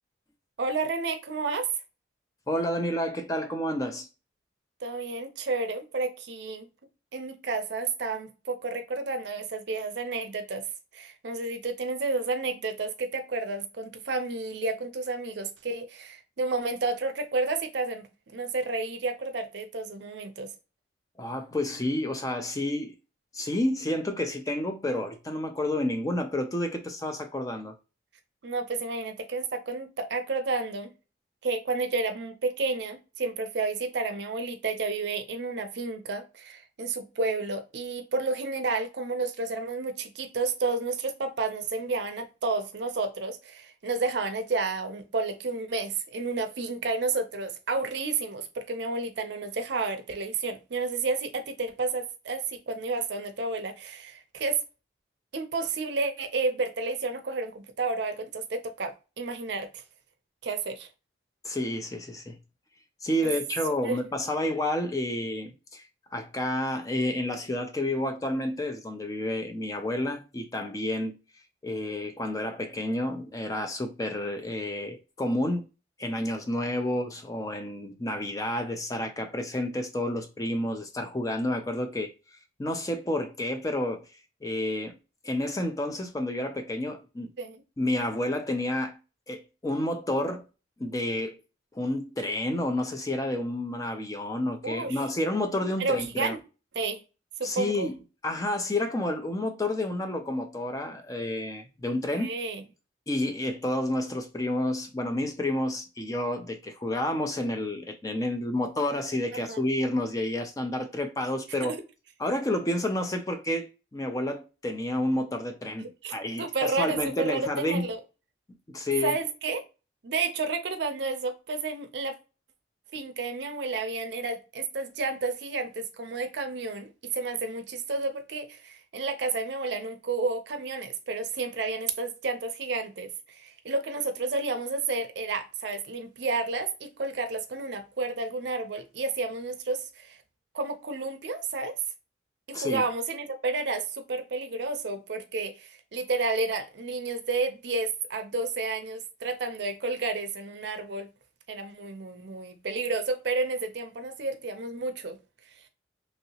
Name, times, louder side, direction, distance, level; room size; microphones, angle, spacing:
voice 1, 0.6-1.7 4.8-6.7 7.1-10.6 10.9-20.5 28.4-30.9 31.4-54.6 55.3-59.8 60.4-60.9 63.2-63.3 63.8-64.0 87.4-87.6 94.6-95.0 95.8-96.4 96.8-97.0 97.4-97.9 102.1-102.6 109.4-109.6 111.6-111.7 116.0-118.0 119.0-119.6 120.0-122.2 122.9-140.2 140.5-141.7 142.5-151.1 151.5-155.2, right 3 dB, 65° right, 0.5 m, -31 dB
voice 2, 2.5-4.1 21.2-23.0 23.3-27.7 61.4-62.4 63.0-65.9 66.1-71.1 71.6-75.7 76.0-82.1 82.6-84.1 84.4-85.0 85.2-87.3 87.8-89.0 89.3-90.4 90.8-91.4 91.7-96.4 97.4-98.0 98.2-102.3 103.1-111.7 112.2-117.9 118.7-119.2 142.5-142.8, left 1 dB, 20° left, 0.3 m, -30 dB
3.1 x 2.7 x 2.7 m
head